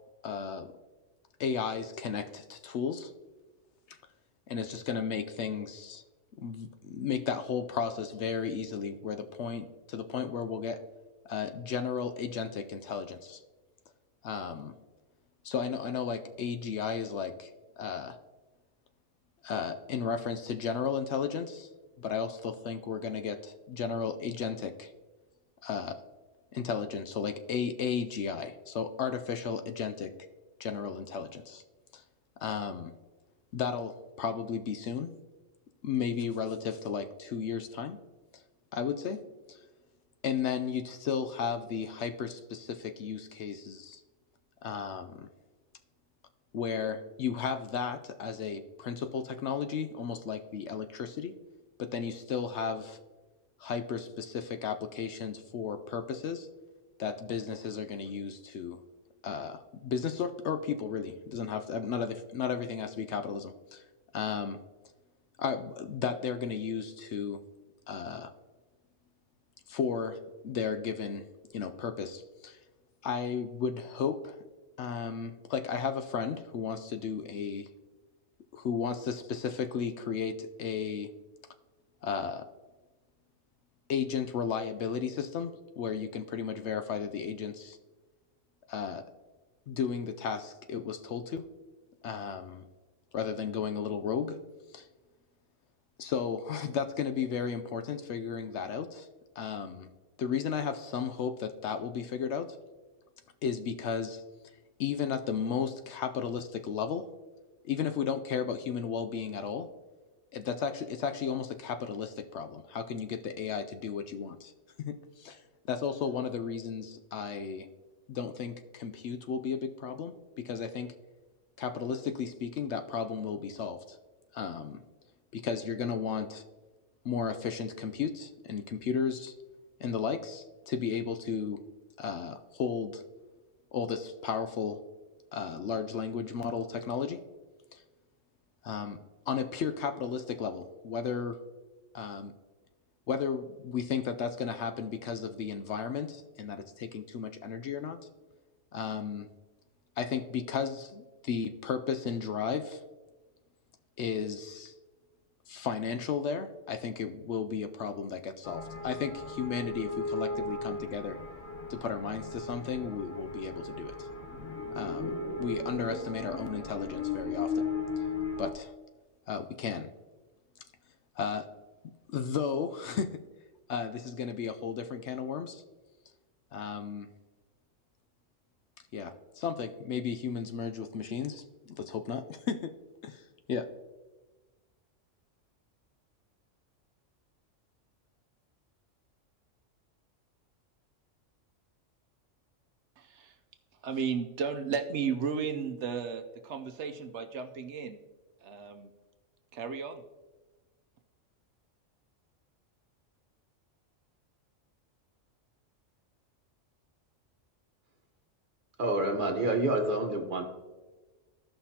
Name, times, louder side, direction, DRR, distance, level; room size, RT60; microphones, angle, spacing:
voice 1, 0.2-0.7 1.4-3.1 3.9-4.0 4.5-6.0 6.4-10.8 11.3-13.4 14.2-14.7 15.4-17.5 17.8-18.2 19.4-21.7 22.0-24.9 25.6-26.0 26.5-30.1 30.6-31.6 31.9-32.0 32.4-32.9 33.5-35.1 35.8-38.0 38.3-38.4 38.7-39.2 39.5-39.6 40.2-44.0 44.6-45.3 46.5-51.3 51.8-53.0 53.6-56.5 57.0-58.8 59.2-63.8 64.1-64.6 65.4-67.4 67.9-68.3 69.7-71.3 71.5-72.6 73.0-74.4 74.8-77.7 78.5-81.1 82.0-82.4 83.9-87.8 88.7-89.0 89.7-91.5 92.0-92.6 93.1-94.4 94.7-94.9 96.0-99.1 99.4-99.9 100.2-102.6 103.4-104.2 104.8-107.1 107.6-109.7 110.3-114.5 114.8-115.4 115.7-117.7 118.1-120.9 121.6-124.0 124.3-124.8 125.3-126.4 127.0-129.3 129.8-131.6 132.0-133.0 133.7-134.8 135.3-137.2 137.7-137.8 138.6-139.0 139.3-141.4 141.9-142.3 143.1-148.0 148.7-149.3 150.0-152.8 154.0-154.7 155.5-161.2 161.7-164.1 164.7-167.7 168.4-168.7 169.3-169.9 171.2-171.5 172.1-173.3 173.7-175.6 176.5-177.1 178.9-182.8 183.0-183.7, left 6 dB, 70° left, 8 dB, 0.8 m, -34 dB
sound 1, 158.4-168.5, left 4 dB, 90° left, 1.4 m, -36 dB
voice 2, 193.0-193.3 193.8-198.0 198.4-198.9 199.5-200.0, right 6 dB, 65° right, 7 dB, 0.9 m, -34 dB
voice 3, 208.8-210.4, right 2 dB, 45° right, 3 dB, 1.1 m, -28 dB
15.5 x 5.6 x 2.8 m, 1.2 s
omnidirectional pair, 1.3 m